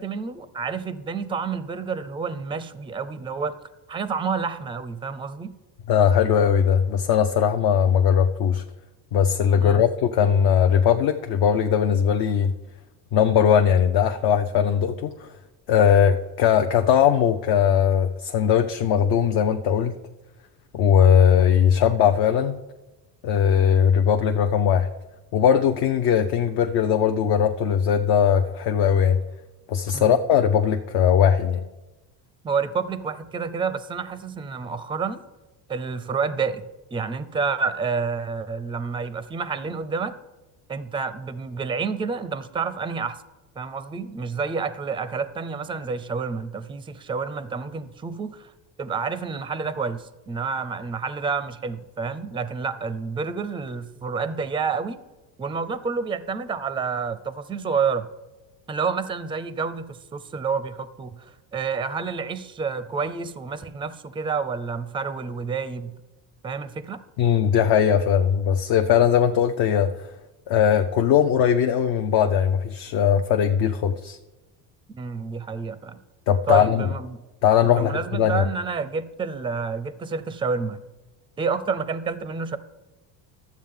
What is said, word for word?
منه عارف اداني طعم البرجر اللي هو المشوي قوي، اللي هو حاجه طعمها لحمه قوي، فاهم قصدي؟ ده حلو قوي ده، بس انا الصراحه ما ما جربتوش. بس اللي لا جربته كان ريبابليك. ريبابليك ده بالنسبه لي نمبر وان، يعني ده احلى واحد فعلا دقته. آه ك كطعم وكساندوتش مخدوم زي ما انت قلت، ويشبع فعلا. آه ريبابليك رقم واحد. وبرده كينج كينج برجر ده برضو جربته، اللي في زايد ده كان حلو قوي يعني. بس الصراحه ريبابليك واحد يعني. هو ريبابليك واحد كده كده، بس انا حاسس ان مؤخرا الفروقات ضاقت. يعني انت آه لما يبقى في محلين قدامك، انت ب- بالعين كده انت مش هتعرف انهي احسن، فاهم قصدي؟ مش زي اكل اكلات تانية مثلا زي الشاورما، انت في سيخ شاورما انت ممكن تشوفه تبقى عارف ان المحل ده كويس، انما المحل ده مش حلو، فاهم؟ لكن لا، البرجر الفروقات ضيقه قوي، والموضوع كله بيعتمد على تفاصيل صغيره، اللي هو مثلا زي جودة الصوص اللي هو بيحطه. آه، هل العيش آه، كويس وماسك نفسه كده ولا مفرول ودايب؟ فاهم الفكرة؟ امم دي حقيقة فعلا. بس هي فعلا زي ما انت قلت، هي آه كلهم قريبين قوي من بعض، يعني مفيش آه فرق كبير خالص. امم دي حقيقة فعلا. طب طيب تعالى بم- تعالى نروح لحتة بمناسبة بقى ان تانية. انا جبت ال... جبت سيرة الشاورما، ايه اكتر مكان كلت منه شاورما؟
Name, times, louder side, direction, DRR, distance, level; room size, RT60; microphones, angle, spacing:
voice 1, 0.0-3.6 3.9-5.5 9.6-9.9 29.9-30.2 32.4-35.2 35.7-36.6 36.9-40.1 40.7-43.2 43.6-48.5 48.8-55.0 55.4-58.1 58.7-65.9 66.4-67.0 74.9-76.0 76.5-77.2 77.6-80.8 81.4-82.6, right 5 dB, 15° right, 15 dB, 0.4 m, -29 dB
voice 2, 5.9-8.6 9.1-12.5 13.1-15.3 15.7-19.9 20.7-22.6 23.2-24.9 25.3-29.2 29.7-31.6 67.2-69.9 70.5-74.2 76.3-76.9 77.4-78.4, left 8 dB, 60° left, 6 dB, 0.6 m, -19 dB
12.0 x 7.2 x 3.7 m, 1.1 s
supercardioid pair, 100°, 42 cm